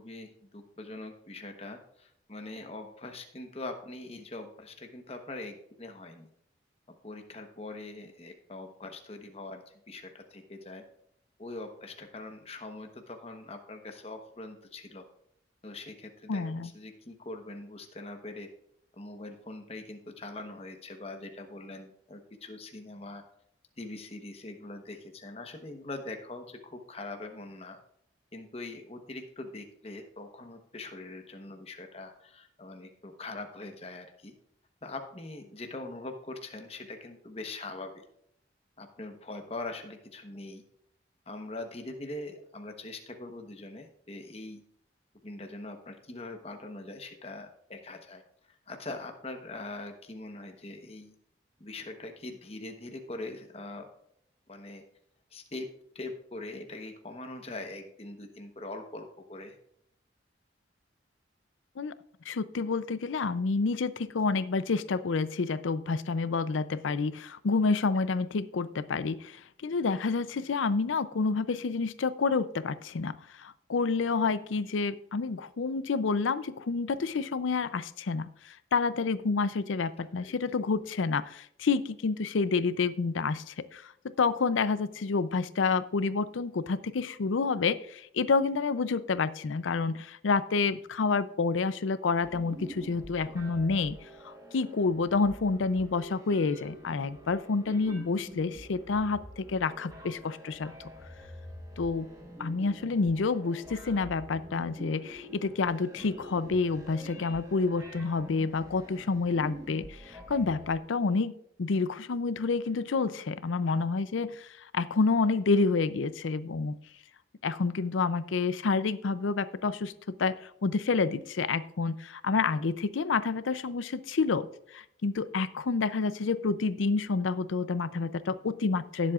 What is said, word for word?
খুবই দুঃখজনক বিষয়টা। মানে অভ্যাস কিন্তু আপনি এই যে অভ্যাসটা কিন্তু আপনার একদিনে হয়নি। আ পরীক্ষার পরে একটা অভ্যাস তৈরি হওয়ার যে বিষয়টা থেকে যায়, ওই অভ্যাসটা কারণ সময় তো তখন আপনার কাছে অফুরন্ত ছিল। তো সেক্ষেত্রে দেখা হ্যাঁ, গেছে যে কি করবেন বুঝতে না পেরে মোবাইল ফোনটাই কিন্তু চালানো হয়েছে বা যেটা বললেন আ কিছু সিনেমা, টিভি সিরিজ এগুলো দেখেছেন। আসলে এগুলো দেখাও যে খুব খারাপ এমন না। কিন্তু এই অতিরিক্ত দেখলে তখন হচ্ছে শরীরের জন্য বিষয়টা আ মানে একটু খারাপ হয়ে যায় আরকি। তো আপনি যেটা অনুভব করছেন সেটা কিন্তু বেশ স্বাভাবিক। আপনার ভয় পাওয়ার আসলে কিছু নেই। আমরা ধীরে, ধীরে আমরা চেষ্টা করব দুজনে যে এই রুটিনটা যেন আপনার কিভাবে পাল্টানো যায় সেটা দেখা যায়। আচ্ছা আপনার আ কি মনে হয় যে এই বিষয়টা কি ধীরে, ধীরে করে আ মানে স্টেপ, স্টেপ করে এটা কি কমানো যায়? এক দিন দুই দিন করে অল্প, অল্প করে? এখন সত্যি বলতে গেলে আমি নিজে থেকেও অনেকবার চেষ্টা করেছি যাতে অভ্যাসটা আমি বদলাতে পারি। ঘুমের সময়টা আমি ঠিক করতে পারি। কিন্তু দেখা যাচ্ছে যে আমি না কোনোভাবে সেই জিনিসটা করে উঠতে পারছি না। করলেও হয় কি যে আমি ঘুম যে বললাম যে ঘুমটা তো সে সময় আর আসছে না। তাড়াতাড়ি ঘুম আসার যে ব্যাপারটা সেটা তো ঘটছে না। ঠিকই কিন্তু সেই দেরিতে ঘুমটা আসছে। তো তখন দেখা যাচ্ছে যে অভ্যাসটা পরিবর্তন কোথা থেকে শুরু হবে এটাও কিন্তু আমি বুঝে উঠতে পারছি না। কারণ রাতে খাওয়ার পরে আসলে করা তেমন কিছু যেহেতু এখনো নেই, কি করব? তখন ফোনটা নিয়ে বসা হয়ে যায়। আর একবার ফোনটা নিয়ে বসলে সেটা হাত থেকে রাখা বেশ কষ্টসাধ্য। তো আমি আসলে নিজেও বুঝতেছি না ব্যাপারটা যে এটা কি আদৌ ঠিক হবে? অভ্যাসটা কি আমার পরিবর্তন হবে বা কত সময় লাগবে? কারণ ব্যাপারটা অনেক দীর্ঘ সময় ধরেই কিন্তু চলছে। আমার মনে হয় যে এখনো অনেক দেরি হয়ে গিয়েছে এবং এখন কিন্তু আমাকে শারীরিকভাবেও ব্যাপারটা অসুস্থতার মধ্যে ফেলে দিচ্ছে। এখন আমার আগে থেকে মাথা ব্যাথার সমস্যা ছিল। কিন্তু এখন দেখা যাচ্ছে যে প্রতিদিন সন্ধ্যা হতে, হতে মাথা ব্যাথাটা অতিমাত্রায়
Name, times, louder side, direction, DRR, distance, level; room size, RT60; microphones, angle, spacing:
voice 1, 0.0-6.3 7.0-10.8 11.4-15.1 15.6-18.5 18.9-23.2 23.8-27.8 28.3-34.3 34.8-38.0 38.8-40.6 41.3-44.6 45.2-51.1 51.6-53.9 54.5-54.8 55.3-55.7 55.9-59.6 80.2-80.3, left 2 dB, 30° left, 5 dB, 1.1 m, -42 dB
voice 2, 16.3-16.7 61.8-61.9 62.3-94.0 94.2-100.7 101.8-102.1 102.4-111.3 111.6-116.8 117.4-119.9 120.2-129.1, left 4 dB, 90° left, 15 dB, 0.5 m, -29 dB
sound 1, 92.2-110.8, equal, 20° right, 1.3 m, -47 dB
17.5 x 7.6 x 2.4 m, 0.72 s
head